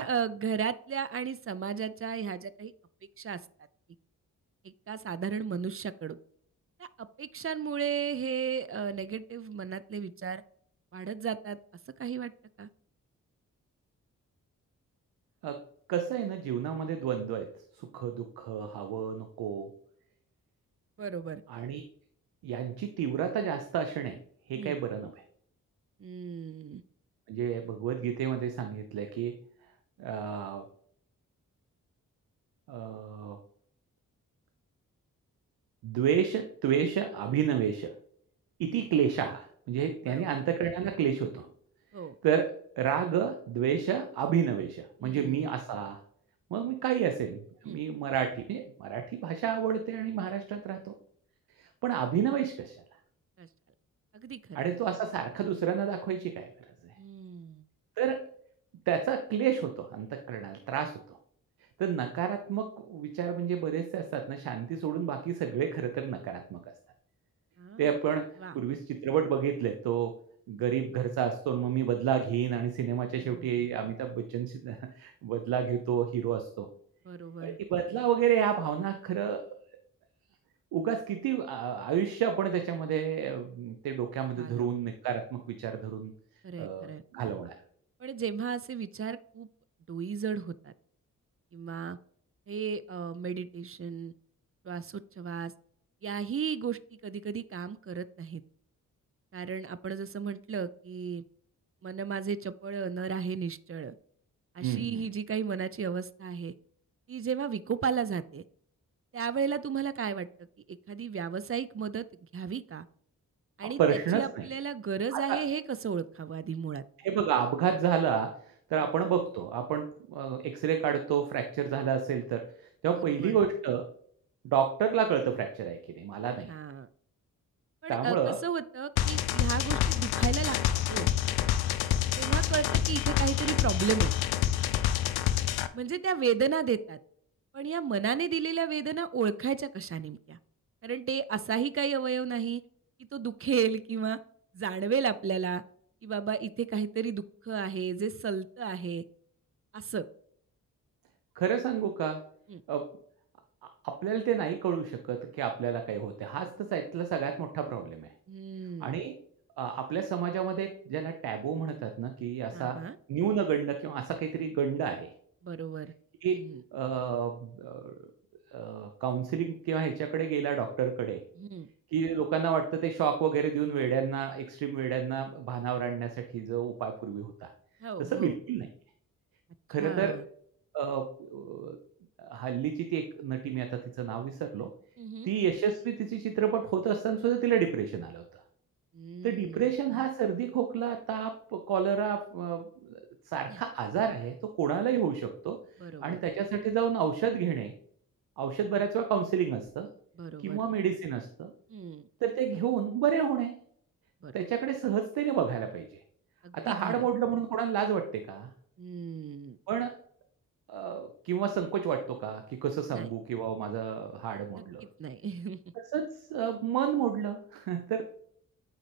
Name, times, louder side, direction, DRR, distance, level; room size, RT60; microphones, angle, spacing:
voice 1, 0.0-2.7 3.2-3.4 4.6-6.2 6.8-10.4 10.9-11.6 12.0-12.3 12.6-12.7 21.0-21.4 24.5-24.8 26.0-26.8 38.7-38.9 40.1-40.2 41.9-42.1 45.0-45.5 47.6-47.8 53.4-53.5 54.1-54.6 57.0-57.6 67.6-67.9 68.4-68.6 77.1-77.6 84.4-84.7 86.4-87.0 88.0-89.5 89.9-90.7 91.5-92.0 92.5-94.1 94.6-95.5 96.0-98.4 99.3-101.2 101.8-103.9 104.5-106.5 107.1-108.4 109.1-110.3 110.7-112.1 112.3-112.9 113.6-116.8 118.8-118.9 122.9-123.4 126.5-126.9 127.8-131.1 132.2-134.1 135.7-137.0 137.5-140.4 140.8-142.6 143.1-144.2 144.5-145.6 146.0-149.0 149.7-150.1 152.5-152.6 158.3-159.0 162.5-163.0 165.4-165.9 166.3-166.6 171.4-171.7 177.8-178.4 179.8-180.2 185.0-185.3 188.9-189.7 193.5-193.6 195.8-196.2 200.2-200.6 201.7-202.1 204.2-204.3 206.4-207.1 208.8-209.6 212.9-213.1 214.6-214.7 215.0-215.6, right 7 dB, 40° right, 16 dB, 0.5 m, -33 dB
voice 2, 15.9-17.5 17.7-19.7 21.5-21.8 22.4-24.2 24.5-25.1 27.3-29.4 30.0-30.7 32.7-33.4 35.8-37.9 38.6-41.5 42.2-42.5 42.8-46.0 46.5-51.0 51.6-52.8 54.5-56.5 56.8-56.9 58.0-58.2 58.9-61.2 61.8-66.6 67.8-68.3 68.5-70.1 70.5-76.7 77.4-79.4 80.7-86.1 86.6-87.6 104.6-105.0 113.6-114.5 115.1-115.4 117.0-122.4 122.8-123.9 124.4-126.5 127.9-128.4 151.4-152.2 152.7-152.9 153.8-158.1 158.8-159.1 159.6-162.8 163.1-165.1 166.2-166.4 166.7-167.9 168.5-171.2 171.9-177.5 178.0-178.7 179.7-180.2 180.7-181.8 182.2-184.7 185.2-188.4 189.2-193.0 193.3-195.6 196.0-197.7 198.4-199.9 200.4-201.5 202.2-203.6 204.3-206.0 206.5-208.5 209.7-209.9 210.7-214.8 215.9-218.0, right 9 dB, 85° right, 7 dB, 0.6 m, -30 dB
sound 1, 129.0-135.7, left 11 dB, 90° left, 0.5 m, -27 dB
8.7 x 4.1 x 3.2 m, 0.62 s
supercardioid pair, 45°, 36 cm